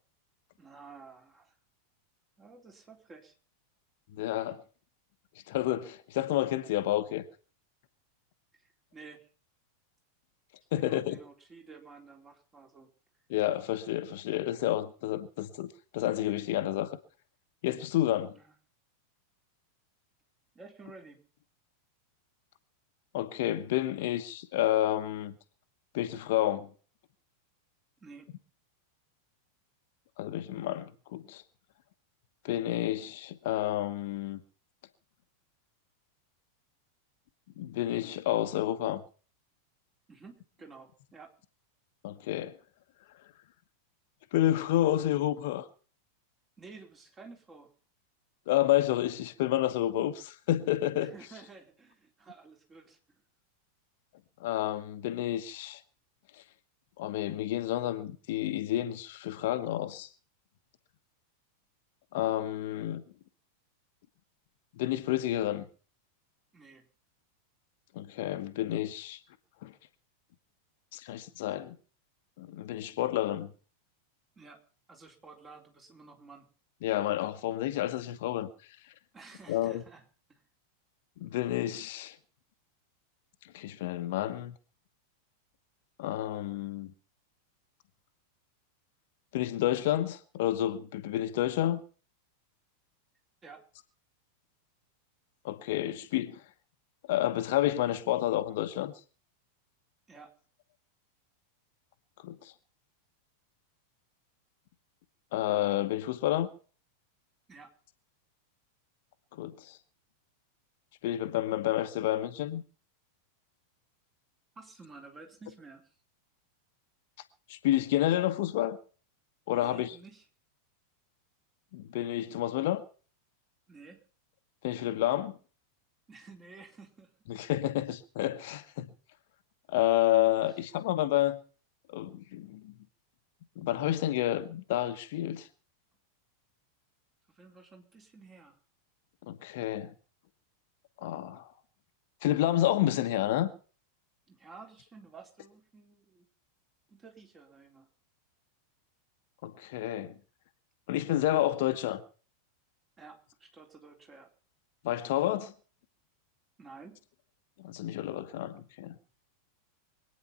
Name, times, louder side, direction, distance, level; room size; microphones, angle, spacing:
voice 1, 0.6-1.5 2.4-3.4 8.5-9.3 10.8-12.9 18.3-18.5 20.5-21.2 28.0-28.3 40.1-41.3 46.6-47.7 50.9-53.2 66.5-66.9 74.4-74.6 74.9-76.5 79.1-80.0 80.3-80.4 93.4-93.7 100.1-100.3 107.5-107.7 114.6-115.9 119.5-120.2 123.7-124.0 126.1-127.1 130.4-130.6 137.3-138.6 144.3-146.3 146.9-147.9 153.0-154.3 156.6-157.1, right 4 dB, 20° right, 3.9 m, -52 dB
voice 2, 4.1-4.6 5.5-7.2 10.7-11.2 13.3-17.0 17.6-18.3 23.1-25.3 25.9-26.7 30.2-31.4 32.4-34.4 37.6-39.0 42.0-42.6 44.3-45.7 48.5-51.1 54.4-55.8 56.3-56.4 57.0-60.1 62.1-63.0 64.8-65.6 67.9-69.2 69.6-69.7 70.9-71.8 72.4-73.5 76.8-78.5 79.5-79.8 81.2-82.2 83.5-84.5 86.0-86.9 89.3-91.8 95.4-96.4 97.1-98.9 102.2-102.5 105.3-106.5 109.4-109.8 111.0-112.6 117.5-118.8 119.5-120.0 121.7-122.8 124.6-125.4 127.3-128.9 129.7-131.4 131.9-132.7 133.6-135.5 139.3-139.9 141.0-141.5 142.2-143.5 149.4-150.1 150.9-152.0 154.8-155.5 157.6-158.9, left 13 dB, 50° left, 1.1 m, -30 dB
23.5 x 9.5 x 5.7 m
figure-of-eight pair, 90°, 0 cm